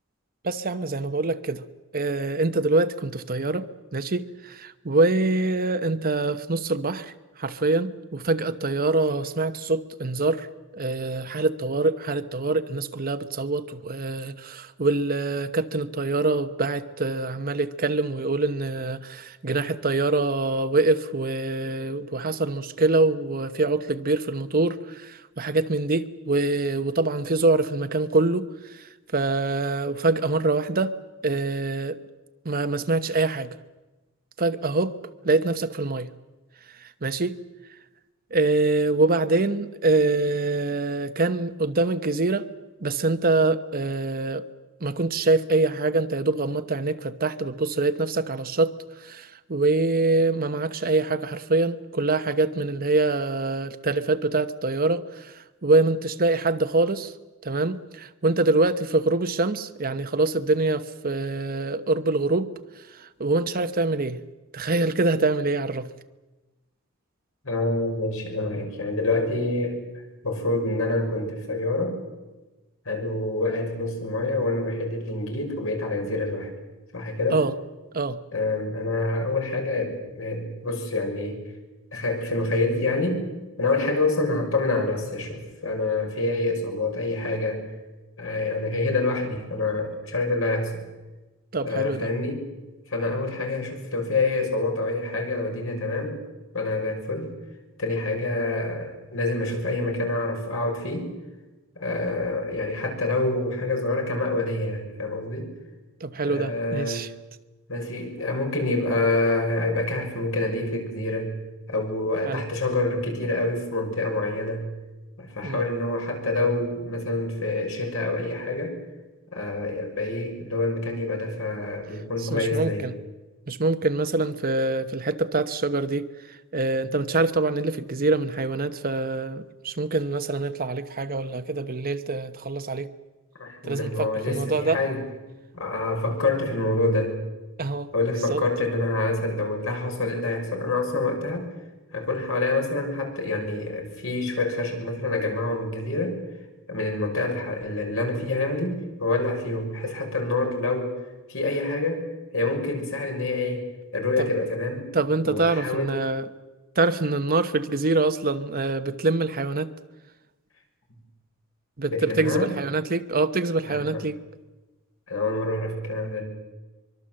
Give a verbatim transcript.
بس يا عم زي ما بقول لك كده، آه، انت دلوقتي كنت في طيارة ماشي، وانت في نص البحر حرفيا، وفجأة الطيارة سمعت صوت انذار، آه، حالة طوارئ حالة طوارئ، الناس كلها بتصوت و- والكابتن الطيارة بعت، آه، عمال يتكلم ويقول ان آه، جناح الطيارة وقف و- وحصل مشكلة وفي عطل كبير في الموتور وحاجات من دي و- وطبعا في ذعر في المكان كله. ف... وفجأة مرة واحدة، آه، ما ما سمعتش أي حاجة. فجأة هوب لقيت نفسك في المية ماشي. آه، وبعدين آه، كان قدامك جزيرة، بس انت آه، ما كنتش شايف أي حاجة. انت يا دوب غمضت عينيك، فتحت بتبص لقيت نفسك على الشط، وما معكش أي حاجة حرفيا، كلها حاجات من اللي هي التلفات بتاعة الطيارة، وما انتش لاقي حد خالص. تمام. وانت دلوقتي في غروب الشمس، يعني خلاص الدنيا في آه، قرب الغروب، وما انتش عارف تعمل ايه. تخيل كده هتعمل ايه؟ عرفني. آه ماشي تمام، يعني دلوقتي المفروض إن أنا كنت في طيارة حلو، وقعت في نص المية وأنا الوحيد اللي نجيت وبقيت على جزيرة لوحدي، صح كده؟ اه. اه. آم، أنا أول حاجة، يعني بص يعني تخ- في مخيلتي يعني، أنا أول حاجة أصلا هطمن على نفسي، أشوف أنا في أي إصابات أي حاجة. آه، أنا كده كده لوحدي، فأنا مش عارف إيه اللي هيحصل. طب آه، حلو ده. فاهمني. فأنا أول حاجة أشوف لو في أي إصابات أو أي حاجة، لو الدنيا تمام فأنا زي الفل. تاني حاجة لازم أشوف أي مكان أعرف أقعد فيه، آه يعني حتى لو حاجة صغيرة كماء أولية، يعني فاهم قصدي. طب حلو ده آه ماشي. ماشي، ممكن يبقى يبقى كهف، ممكن ألاقيه في جزيرة أو حلو. تحت شجر كتير قوي في منطقة معينة. فحاول مم. إن هو حتى لو مثلا في شتاء أو أي حاجة، آه يبقى إيه اللي هو المكان يبقى دفى، يكون بس مش كويس ليا. ممكن مش ممكن مثلا في في الحتة بتاعت الشجر دي، آه، انت مش عارف طبعا ايه اللي في الجزيرة من حيوانات، فمش ممكن مثلا يطلع عليك حاجة ولا كده بالليل ت- تخلص عليك. انت لازم ما هو تفكر في لسه الموضوع في ده. حاجة. آه فكرت في الموضوع ده. اهو أقول لك فكرت بالظبط. إن أنا مثلا لو ده حصل إيه اللي هيحصل. أنا أصلا وقتها هكون حواليا مثلا، حتى يعني في شوية خشب مثلا أجمعهم من الجزيرة، من المنطقة الح- اللي أنا فيها يعني، وأولع فيهم بحيث حتى النار لو في أي حاجة هي ممكن تساعد إن هي إيه، الرؤية طب تبقى تمام. طب انت تعرف ان وتحاول. تعرف ان النار في الجزيرة اصلا آه، بتلم الحيوانات، بت... بتجذب بتلمها. الحيوانات ليك. اه بتجذب الحيوانات أنا ليك. أنا أول مرة أعرف الكلام ده.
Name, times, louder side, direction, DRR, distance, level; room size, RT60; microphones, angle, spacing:
voice 1, 0.4-1.6 1.9-7.1 7.4-10.5 10.7-30.9 31.2-32.0 32.4-33.6 34.4-34.9 35.2-36.1 36.8-37.3 38.3-42.5 42.8-44.4 44.8-48.7 49.0-57.1 57.4-62.5 62.9-64.2 64.5-65.9 77.3-77.5 77.9-78.2 91.5-92.1 106.0-107.1 112.3-112.4 115.4-115.6 122.3-122.9 123.5-132.9 133.7-134.8 137.6-137.9 138.3-138.4 154.2-154.3 154.9-156.2 156.8-159.7 161.8-164.2, right 3 dB, 45° right, 11 dB, 1.0 m, -24 dB
voice 2, 67.4-69.8 70.2-72.0 72.9-76.5 76.9-77.4 78.3-81.4 81.9-83.3 83.6-87.6 88.2-90.7 91.6-92.4 92.9-96.2 96.5-97.3 97.8-101.1 101.8-105.5 106.2-107.1 107.7-111.3 111.7-114.6 115.2-118.7 119.3-122.9 133.4-135.0 135.5-137.1 137.9-141.4 141.9-146.2 146.7-150.9 151.3-152.0 152.3-153.6 153.9-154.9 155.2-155.9 161.9-162.5 163.6-164.0 165.1-166.2, left 2 dB, 70° left, 2 dB, 5.9 m, -27 dB
24.0 x 24.0 x 7.7 m, 1.1 s
head